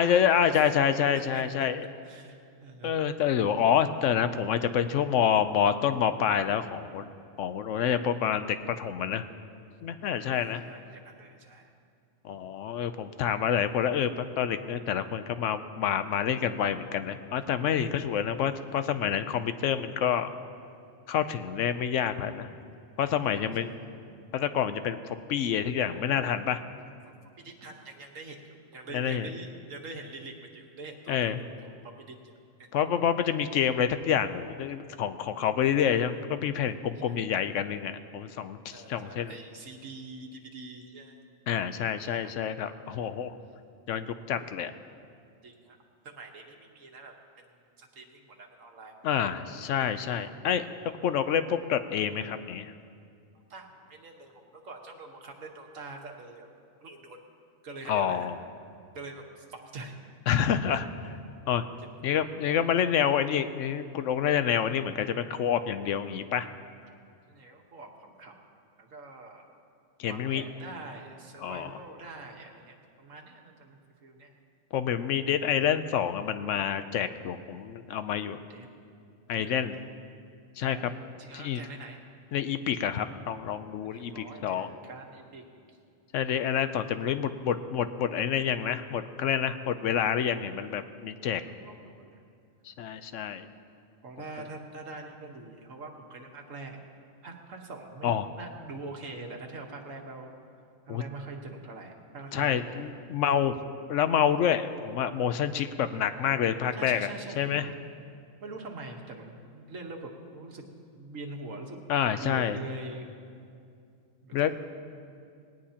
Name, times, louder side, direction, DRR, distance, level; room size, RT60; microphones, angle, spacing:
voice 1, 0.0-1.9 2.8-7.1 7.4-9.2 9.8-10.6 12.2-20.3 21.1-22.5 23.0-23.7 24.3-26.6 28.9-29.3 31.1-31.4 32.7-39.3 41.5-43.4 43.9-44.7 49.0-50.6 51.0-52.7 57.9-58.4 60.3-60.9 61.5-61.6 62.0-66.5 70.0-70.4 71.4-71.7 74.7-78.4 79.3-79.8 80.6-80.8 81.3-81.6 82.3-84.7 86.1-91.4 92.7-93.5 98.0-98.3 100.9-101.0 102.3-103.6 103.9-107.7 111.9-112.6 114.3-114.5, left 8 dB, 75° left, 11 dB, 0.9 m, -28 dB
voice 2, 1.3-1.6 2.0-2.4 2.6-2.9 9.8-11.7 18.0-18.1 23.3-23.8 27.0-31.3 31.8-32.3 37.0-37.2 38.7-41.1 42.8-43.0 45.4-45.8 46.0-47.1 47.8-49.2 50.2-50.4 53.5-56.5 56.8-57.2 57.6-58.3 58.9-59.9 67.3-68.3 68.8-69.5 70.1-74.4 78.5-78.7 79.3-79.8 80.6-82.0 83.8-85.4 90.5-90.6 91.2-92.2 94.0-96.8 97.2-100.3 100.9-102.9 106.7-107.8 108.4-110.6 110.9-111.8 112.2-113.1 114.2-114.5, right 3 dB, 85° right, 2 dB, 1.7 m, -44 dB
19.0 x 18.0 x 2.9 m, 2.4 s
omnidirectional pair, 1.3 m